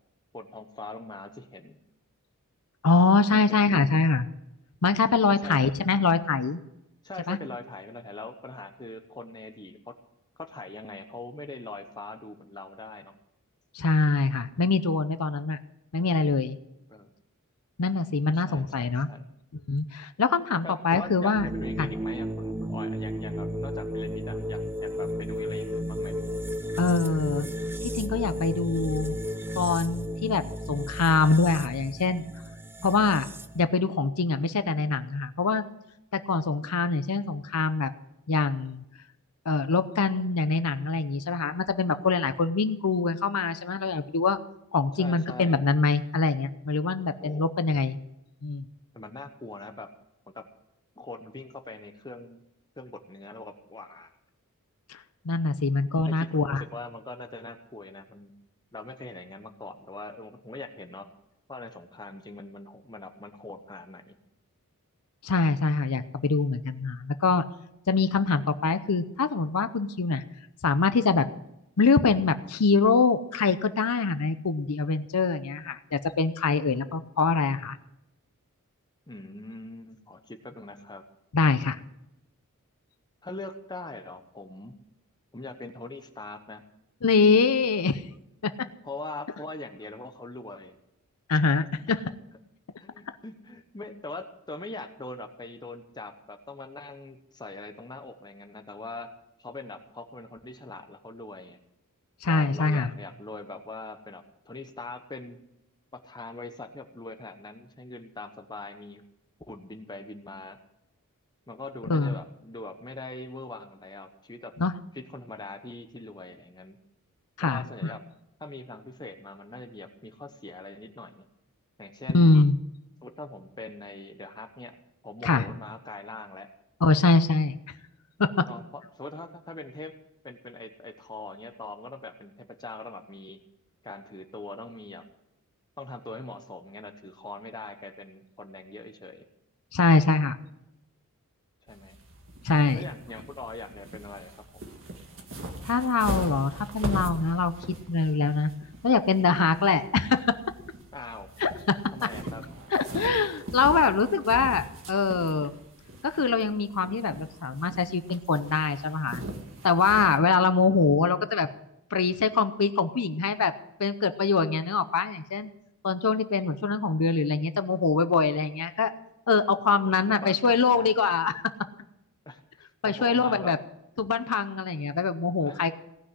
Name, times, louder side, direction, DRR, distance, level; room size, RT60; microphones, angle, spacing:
voice 1, 0.3-1.8 3.3-3.9 5.3-5.7 7.0-9.9 10.4-13.1 16.9-17.1 18.3-19.2 20.6-26.1 45.0-45.6 47.2-47.5 48.9-49.9 50.3-50.4 51.0-52.4 52.8-54.1 56.1-58.3 58.7-61.1 61.5-64.1 79.1-81.0 83.2-84.7 85.3-86.6 88.8-90.8 91.3-91.5 91.9-92.0 92.8-99.1 99.4-101.6 102.2-105.4 105.9-109.0 109.5-110.6 111.5-114.5 114.9-116.8 117.4-118.0 118.4-121.2 121.8-122.3 123.0-124.8 125.0-126.5 128.5-129.9 130.2-133.4 133.8-135.0 135.8-139.2 141.7-142.0 142.7-144.6 150.9-151.3 151.9-152.4 169.7-169.9 170.2-170.9 172.3-173.5 175.4-175.7, left 2 dB, 20° left, 7 dB, 0.9 m, -42 dB
voice 2, 2.8-4.2 4.8-6.6 7.3-7.4 13.7-15.6 15.9-16.6 17.8-19.1 19.7-21.5 21.8-21.9 26.8-27.5 27.8-29.2 29.6-32.2 32.8-33.3 33.5-35.6 36.1-37.9 38.3-38.8 39.5-44.4 44.7-48.0 48.4-48.6 54.9-55.0 55.3-56.6 65.2-67.4 67.9-70.2 70.6-71.3 71.8-77.8 81.3-81.8 87.0-88.0 88.4-88.5 91.3-92.0 102.2-102.9 111.9-112.1 114.6-114.7 117.4-117.6 122.1-122.6 125.2-125.4 126.8-127.5 128.2-128.4 139.7-140.4 142.4-142.8 145.6-147.5 147.9-148.5 148.8-150.3 151.4-151.8 152.7-155.6 156.0-159.2 159.6-161.5 161.9-163.5 163.8-165.5 165.8-168.9 169.3-171.3 172.8-173.6 174.0-175.7, left 4 dB, 80° left, 12 dB, 0.7 m, -24 dB
sound 1, 21.3-33.6, equal, 10° right, 0.5 m, -33 dB
sound 2, 141.7-160.2, right 1 dB, 60° right, 2.1 m, -40 dB
17.5 x 6.2 x 9.7 m, 0.85 s
head